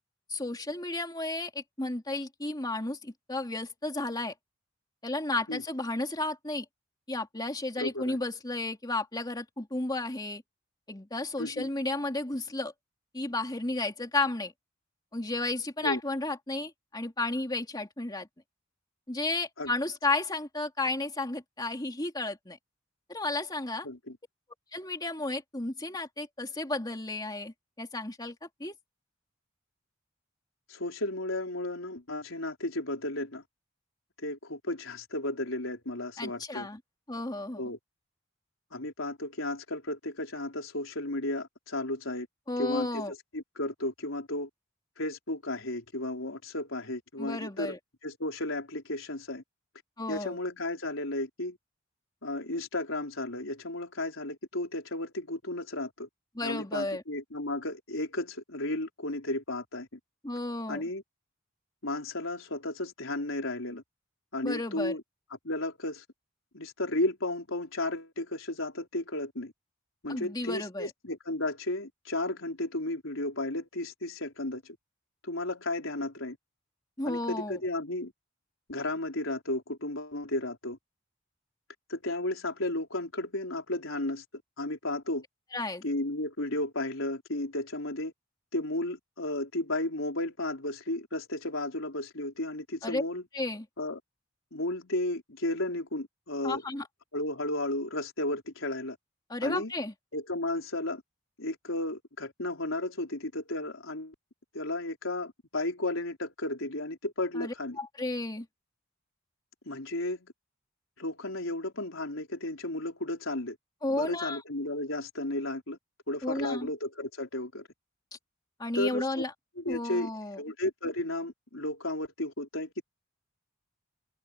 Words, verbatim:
Social मीडियामुळे एक म्हणता येईल, की माणूस इतका व्यस्त झालाय, त्याला हं, नात्याचं भानच राहत नाही, की आपल्या शेजारी बरोबर कोणी आहे. बसलंय किंवा आपल्या घरात कुटुंब आहे. एकदा हं, सोशल हं. मीडियामध्ये घुसलं, की बाहेर निघायचं काम नाही. मग जेवायची पण हो, आठवण राहत नाही आणि पाणी प्यायची आठवण राहत नाही. म्हणजे माणूस अगदीच. काय सांगतं, काय नाही सांगत काहीही कळत नाही. तर मला सांगा, अगदी. की सोशल मीडियामुळे तुमचे नाते कसे बदलले आहे? हे सांगशाल का प्लीज? सोशल मीडियामुळं ना माझे नाते जे बदलले ना, ते खूपच जास्त बदललेले आहेत मला असं अच्छा. वाटतं. हो, हो, हो. हो. आम्ही पाहतो की आजकाल प्रत्येकाच्या हातात सोशल मीडिया चालूच आहे. केव्हा तिथं हो. स्किप करतो किंवा तो Facebook आहे किंवा WhatsApp आहे किंवा इतर बरोबर. जे सोशल ॲप्लिकेशन्स आहेत. हो. याच्यामुळे काय झालेलं आहे की अ, Instagram झालं. याच्यामुळं काय झालं की तो त्याच्यावरती गुंतूनच राहतो. आम्ही पाहतो बरोबर. की एकामागं एकच रील कोणीतरी पाहत आहे हो. आणि माणसाला स्वतःचंच ध्यान नाही राहिलेलं आणि तो बरोबर. आपल्याला कसं नुसतं रील पाहून-पाहून चार घंटे कसे जातात ते कळत नाही. म्हणजे अगदी तीस तीस बरोबर. सेकंदाचे चार घंटे तुम्ही व्हिडिओ पाहिले तीस तीस सेकंदाचे. तुम्हाला काय ध्यानात राहील? आणि हो. कधी-कधी आम्ही घरामध्ये राहतो, कुटुंबामध्ये राहतो. तर त्यावेळेस आपल्या लोकांकडे पण आपलं ध्यान नसतं. आम्ही पाहतो, ते तर आहेच. की मी एक व्हिडिओ पाहिलं, की त्याच्यामध्ये ते मूल अ, ती बाई मोबाईल पाहत बसली, रस्त्याच्या बाजूला बसली होती आणि तिचं अरे मूल बापरे! अ, मूल ते गेलं निघून अ, हां, हां, हां. हळू, हळू-हळू रस्त्यावरती खेळायला अरे आणि बापरे! एका माणसाला एक अ, घटना होणारच होती तिथं त्या आणि त्याला एका बाईकवाल्याने टक्कर दिली आणि ते पडलं अरे खाली. बापरे! म्हणजे लोकांना एवढं पण भान नाही, की त्यांची मुलं कुठं चाललेत. हो बरं ना. झालं त्या मुलाला जास्त नाही लागलं. हो थोडंफार ना. लागलं होतं खर्चाटे वगैरे. आणि तर एवढं ला सोशल मीडियाचे हो. एवढे परिणाम लोकांवरती होत आहे, की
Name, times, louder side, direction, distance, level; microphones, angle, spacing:
voice 1, 0.3-4.3 5.0-6.6 7.1-10.4 10.9-12.7 13.1-14.5 15.1-18.3 19.1-22.6 23.1-23.9 24.7-28.7 36.2-36.8 37.1-37.6 42.5-43.1 47.2-47.8 50.0-50.4 56.3-57.0 60.2-60.8 64.4-65.0 70.1-70.9 77.0-77.6 85.5-85.8 92.8-93.0 93.3-93.7 96.4-96.8 99.3-99.9 107.3-108.5 113.8-114.4 116.2-116.7 118.6-119.3 119.7-120.4, left 2 dB, 20° left, 2.8 m, -33 dB
voice 2, 7.8-8.2 11.4-11.7 15.8-16.0 19.6-19.7 23.8-24.2 30.7-33.4 34.2-36.7 37.6-37.8 38.7-42.3 42.6-43.0 43.3-44.5 45.0-47.7 48.0-49.4 50.1-51.6 52.2-56.1 56.4-59.9 60.7-61.0 61.8-63.8 64.3-65.0 65.4-66.0 66.5-69.5 70.0-74.6 75.2-76.4 77.1-78.1 78.7-80.8 81.9-84.2 84.6-85.2 85.8-88.1 88.5-93.2 93.8-94.0 94.5-96.6 97.1-99.0 99.4-99.7 100.1-101.0 101.4-104.1 104.5-107.8 109.7-110.3 111.0-113.6 113.9-115.8 116.1-117.7 118.7-119.2 119.6-120.1 120.4-122.8, left 1 dB, 85° left, 4.4 m, -33 dB
head